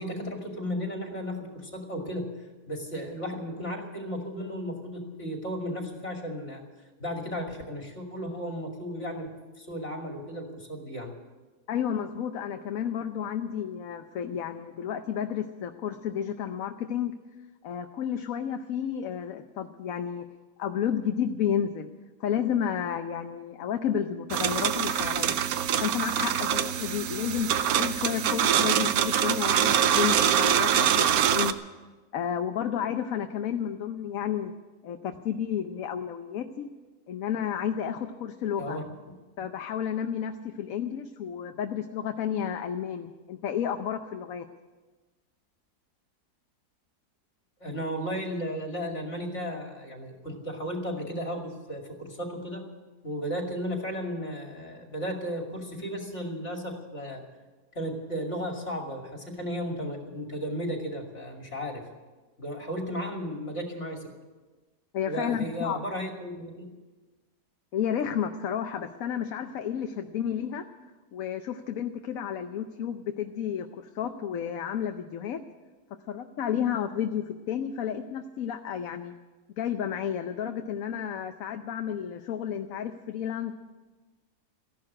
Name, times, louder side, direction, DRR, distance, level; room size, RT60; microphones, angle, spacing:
voice 1, 0.0-2.3 2.7-6.6 7.0-9.3 9.6-11.1 38.6-38.9 47.6-52.7 53.0-57.2 57.7-61.8 62.4-64.1 65.1-66.7, equal, 45° left, 2 dB, 2.9 m, -34 dB
voice 2, 11.7-17.2 17.6-20.3 20.6-21.9 22.2-25.4 25.8-31.5 32.1-34.5 34.8-36.7 37.1-38.8 39.4-44.5 64.9-65.8 67.7-70.7 71.1-75.4 76.1-79.1 79.6-83.5, left 8 dB, 65° left, 6 dB, 1.1 m, -31 dB
sound 1, 24.3-31.5, right 9 dB, 70° right, 1.1 m, -24 dB
15.0 x 11.5 x 8.6 m, 1.3 s
omnidirectional pair, 1.7 m